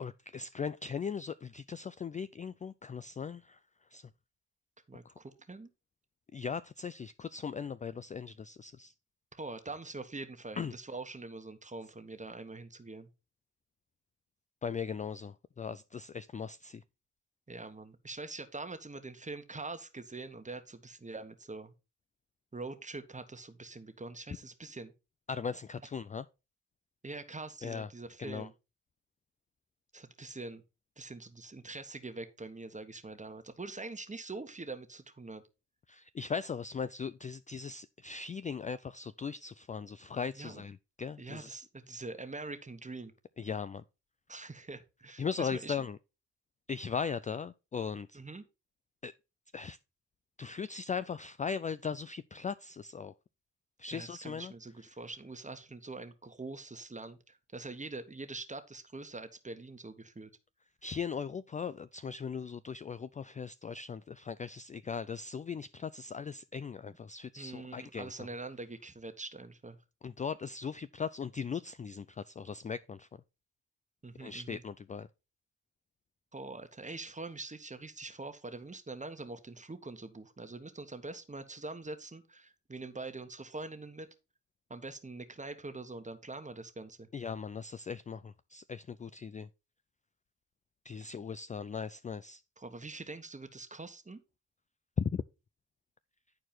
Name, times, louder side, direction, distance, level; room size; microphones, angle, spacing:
voice 1, 0.0-3.6 3.9-4.1 6.3-8.9 10.6-10.7 14.6-16.8 25.3-26.3 27.6-27.9 28.2-28.5 35.9-41.6 43.4-43.8 45.2-46.0 46.7-48.2 49.0-49.1 49.5-49.8 50.4-53.1 53.8-54.5 60.8-68.1 70.0-73.1 74.2-75.1 87.1-89.5 90.9-92.4 95.0-95.2, left 6 dB, 25° left, 0.3 m, -38 dB
voice 2, 4.9-5.7 9.3-13.1 17.5-21.7 22.5-24.9 27.0-28.5 29.9-30.6 31.0-35.4 40.3-40.6 41.2-43.1 44.3-45.8 48.1-48.4 53.9-60.3 66.8-67.0 67.4-69.8 74.0-74.6 76.3-84.1 84.7-87.1 92.6-94.2, right 3 dB, 20° right, 1.4 m, -44 dB
10.5 x 4.6 x 4.4 m
hypercardioid pair, 40°, 34 cm